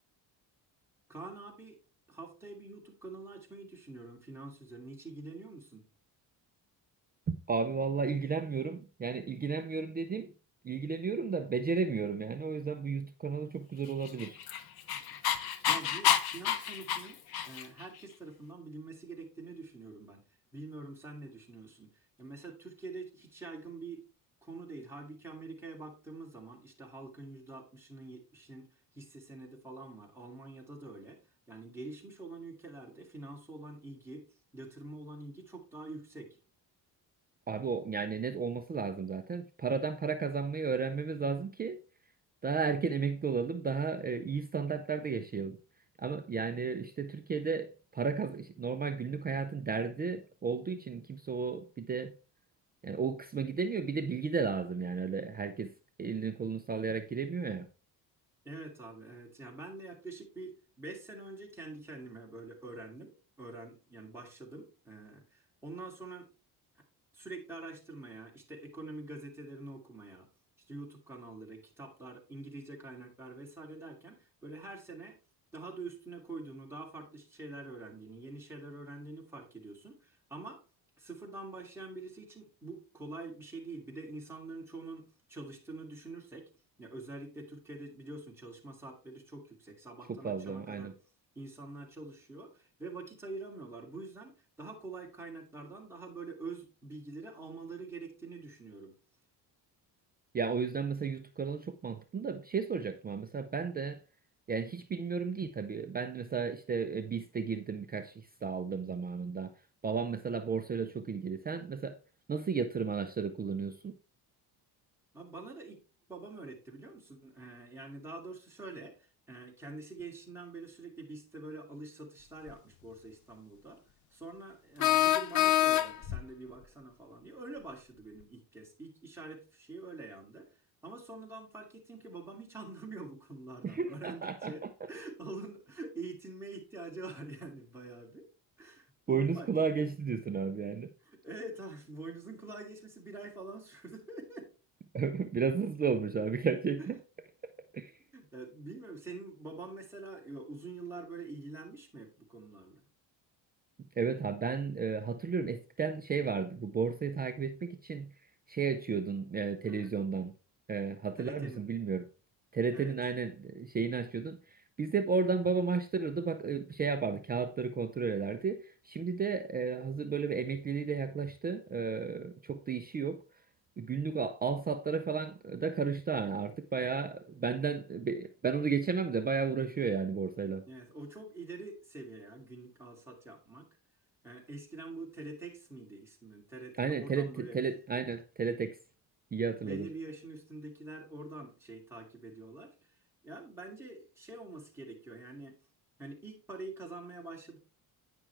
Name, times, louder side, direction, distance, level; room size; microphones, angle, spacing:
voice 1, 1.1-1.8 2.1-5.8 14.9-15.2 15.7-17.2 17.4-20.2 20.5-24.1 24.4-28.7 28.9-31.2 31.5-34.3 34.5-36.4 58.4-66.3 67.1-70.3 70.7-75.2 75.5-80.6 81.0-86.5 86.8-90.9 91.3-98.9 115.1-115.8 116.1-123.8 124.1-130.5 130.8-138.3 138.6-139.5 141.0-144.5 146.8-146.9 148.1-152.8 159.6-159.9 161.2-161.7 162.7-163.0 180.7-183.7 184.2-187.6 189.6-192.7 193.2-195.6 196.0-197.6, right 3 dB, 5° right, 2.6 m, -46 dB
voice 2, 7.3-10.3 10.6-14.4 37.5-41.8 42.4-45.6 46.0-52.1 52.8-55.7 56.0-57.7 90.1-90.9 100.3-104.0 104.5-108.1 108.4-109.5 109.8-112.0 112.3-113.9 133.6-134.7 139.1-140.9 144.9-147.0 147.7-147.9 154.0-158.1 158.5-160.3 160.7-162.1 162.5-173.2 173.8-180.6 186.8-188.8 189.3-189.9, right 5 dB, 25° right, 0.4 m, -33 dB
Dog, 14.0-17.8, left 9 dB, 65° left, 1.0 m, -30 dB
sound 1, 122.5-122.6 124.8-126.2, left 13 dB, 45° left, 0.5 m, -26 dB
10.0 x 6.1 x 3.3 m
cardioid pair, 150°, 41 cm